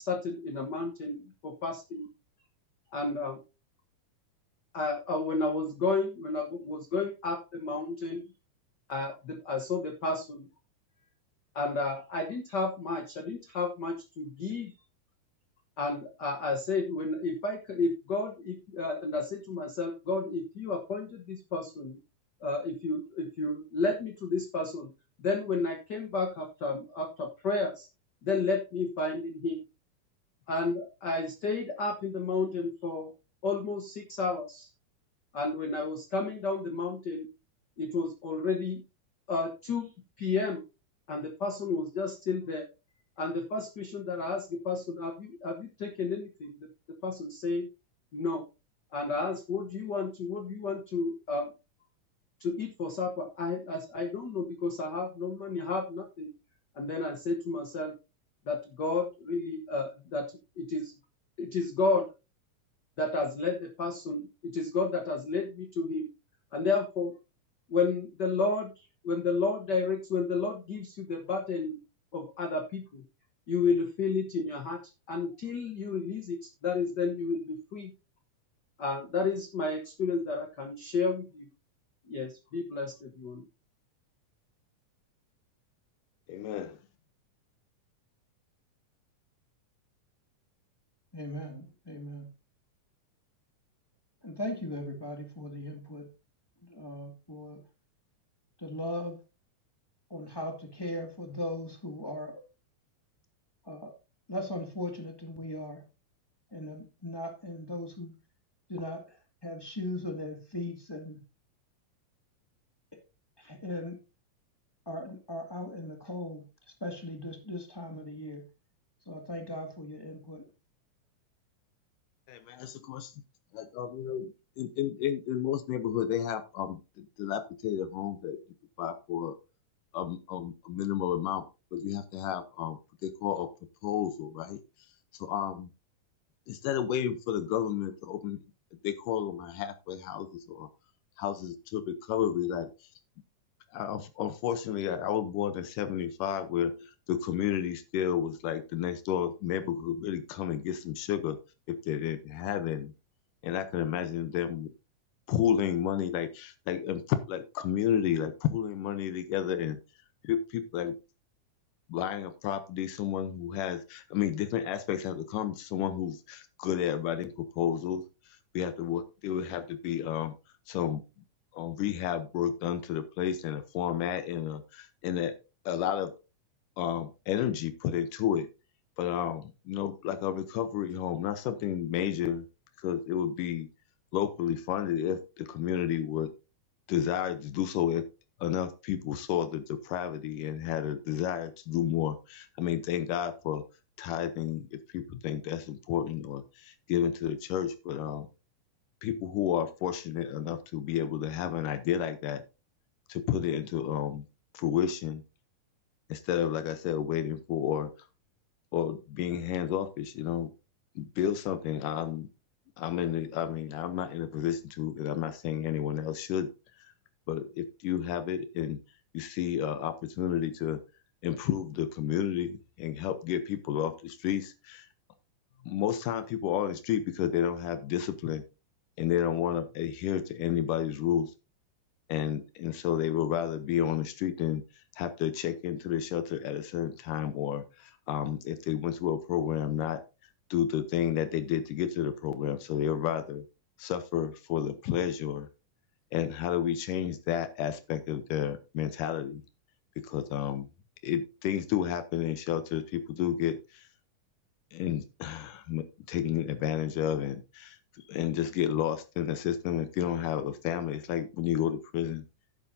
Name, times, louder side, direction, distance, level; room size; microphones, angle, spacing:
voice 1, 0.0-2.1 2.9-3.4 4.7-8.2 8.9-10.5 11.5-14.7 15.8-22.0 22.4-24.9 25.2-27.9 28.2-29.6 30.5-33.1 33.4-34.7 35.3-37.3 37.8-38.8 39.3-39.9 40.2-40.6 41.1-42.7 43.2-47.7 48.1-48.4 48.9-51.5 52.4-56.3 56.7-57.9 58.5-60.3 60.6-60.9 61.4-62.1 63.0-66.1 66.5-67.1 67.7-71.8 72.1-73.0 73.5-77.9 78.8-81.5 82.0-83.4, left 3 dB, 70° left, 1.0 m, -32 dB
voice 2, 86.3-86.8 122.3-123.1 123.5-128.4 128.8-129.4 129.9-131.4 131.7-133.5 133.8-134.6 135.1-135.7 136.5-138.4 138.7-140.7 141.2-142.7 143.7-151.4 151.7-152.9 153.4-154.7 155.3-159.8 160.2-161.0 161.9-168.0 168.5-170.4 170.7-171.0 171.5-175.3 175.7-176.1 176.8-178.5 179.0-182.5 182.8-183.7 184.1-186.3 186.9-188.0 188.4-193.6 194.0-198.3 199.0-202.4 203.1-204.3 204.5-205.2 206.1-208.0 208.7-210.5 211.0-212.3 212.8-216.5 217.3-218.8 219.1-220.8 221.2-224.9 225.6-228.4 229.0-231.3 232.1-234.6 235.0-240.0 240.5-243.4 243.8-245.5 246.1-249.4 250.0-250.7 251.0-253.9 254.7-257.8 258.1-262.2, left 10 dB, 85° left, 2.4 m, -31 dB
voice 3, 91.1-92.3 94.2-96.1 96.6-97.7 98.6-99.2 100.1-102.4 103.6-103.9 104.3-105.8 106.5-108.2 108.7-109.2 109.4-111.2 112.9-113.0 113.4-114.0 114.8-118.5 119.0-120.4, left 1 dB, 10° left, 1.3 m, -38 dB
11.5 x 10.0 x 2.7 m
omnidirectional pair, 3.6 m